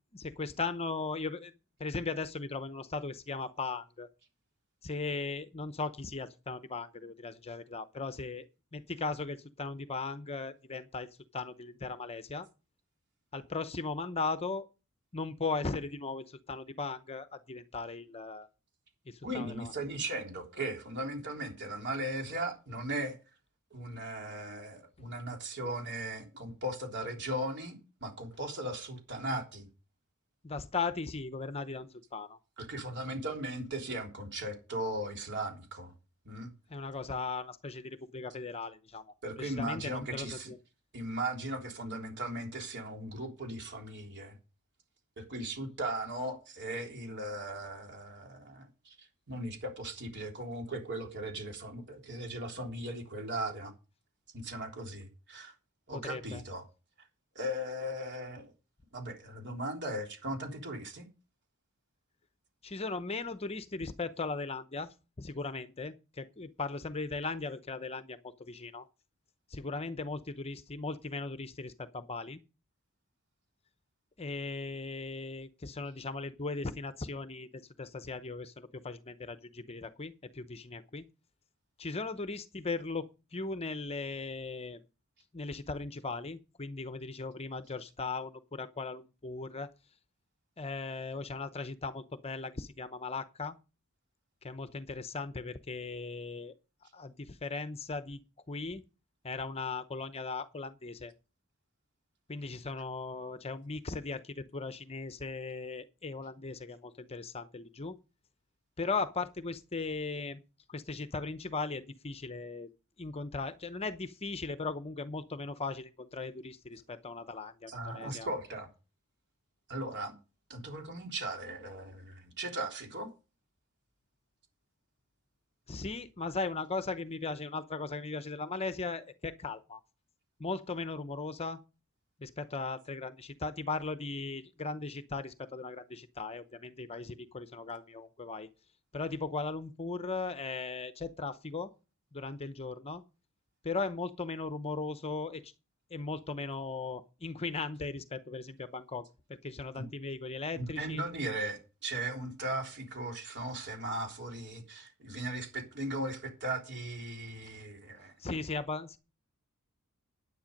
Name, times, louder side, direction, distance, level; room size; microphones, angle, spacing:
voice 1, 0.1-1.5 1.8-4.1 4.8-8.4 8.7-12.5 13.3-14.7 15.1-18.5 19.1-19.7 30.4-32.4 36.7-39.0 39.4-40.6 55.9-56.4 62.6-68.9 69.5-72.4 74.2-81.0 81.8-84.8 85.3-89.7 90.6-93.5 94.4-96.5 96.9-98.2 98.5-98.8 99.2-101.1 102.3-108.0 108.8-110.4 110.7-112.7 113.0-118.3 125.7-129.8 130.4-131.6 132.2-138.5 138.9-141.7 142.1-143.0 143.6-145.5 145.9-151.0 158.2-159.0, left 3 dB, 30° left, 0.7 m, -38 dB
voice 2, 19.2-23.2 23.7-29.7 32.6-35.9 36.3-36.5 39.2-40.5 40.9-44.4 45.2-53.7 54.3-55.5 55.9-56.6 57.4-58.5 58.9-61.1 117.7-118.7 119.7-120.2 120.5-123.1 149.8-149.9 150.5-158.1, right 1 dB, 55° right, 3.6 m, -38 dB
10.0 x 9.7 x 5.2 m
head